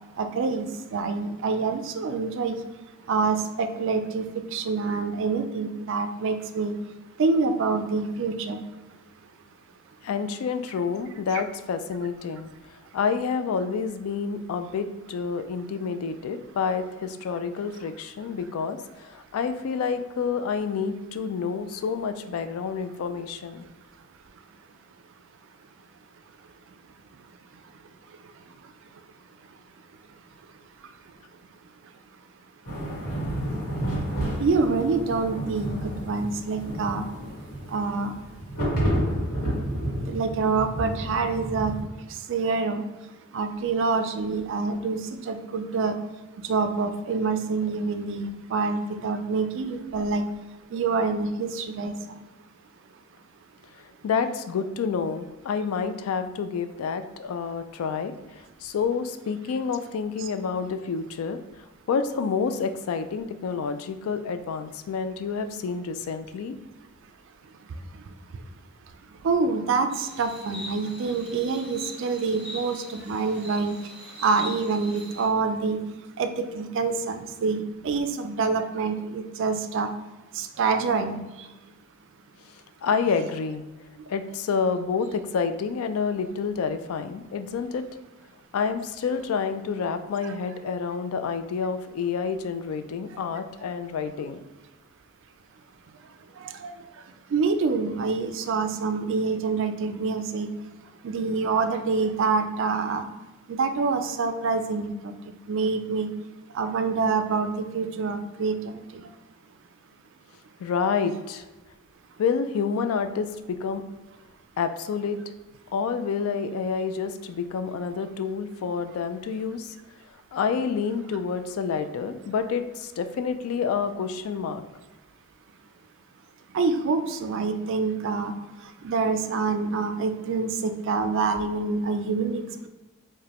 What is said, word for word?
agrees. I, I also enjoy uh, speculative fiction and anything that makes me think about the future. Ancient Rome, that's fascinating. I have always been a bit uh, intimidated by historical friction because I feel like uh, I need to know so much background information. You really don't the good ones like uh, uh, like uh, Robert Harris, uh, Sierra, uh, trilogy uh, do such a good uh, job of immersing you in the world without making you feel like you are in a history lesson. That's good to know. I might have to give that a try. So, speaking of thinking about the future, what's the most exciting technological advancement you have seen recently? Oh, that's tough one. I think A I is still the most mind-blowing, uh, even with all the ethical concerns. The pace of development is just uh, staggering. I agree. It's uh, both exciting and a little terrifying, isn't it? I am still trying to wrap my head around the idea of A I generating art and writing. Me too. I saw some A I-generated music the other day that uh, that was surprisingly good. It made me uh, wonder about the future of creativity. Right. Will human artists become obsolete, or will A I just become another tool for them to use? I lean towards the latter, but it's definitely a question mark. I hope so. I think uh, there's an uh, intrinsic uh, value in a unique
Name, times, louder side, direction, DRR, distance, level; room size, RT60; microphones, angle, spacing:
voice 1, 0.2-0.7 0.9-2.6 3.1-4.2 4.5-6.7 7.2-8.6 34.4-37.0 37.7-38.1 40.1-41.7 42.3-42.8 43.3-45.9 46.5-50.2 50.7-51.9 60.2-60.3 69.2-73.7 74.2-75.8 76.2-79.9 80.4-81.2 90.2-90.3 96.6-96.7 97.3-100.5 101.0-103.1 103.5-105.1 105.5-106.1 106.5-109.0 126.5-128.3 128.8-132.7, right 4 dB, 60° right, 8 dB, 0.3 m, -26 dB
voice 2, 10.0-12.5 12.9-23.7 54.0-61.4 61.9-66.6 82.8-83.6 84.1-87.9 88.5-94.4 110.6-111.4 112.2-113.8 114.6-115.2 115.7-119.8 120.3-124.6, left 5 dB, 75° left, 9 dB, 0.3 m, -28 dB
sound 1, 32.6-41.8, equal, 45° left, 1.4 m, -30 dB
Insect, 69.9-75.3, equal, 5° right, 1.5 m, -42 dB
4.8 x 2.2 x 2.9 m, 1.1 s
head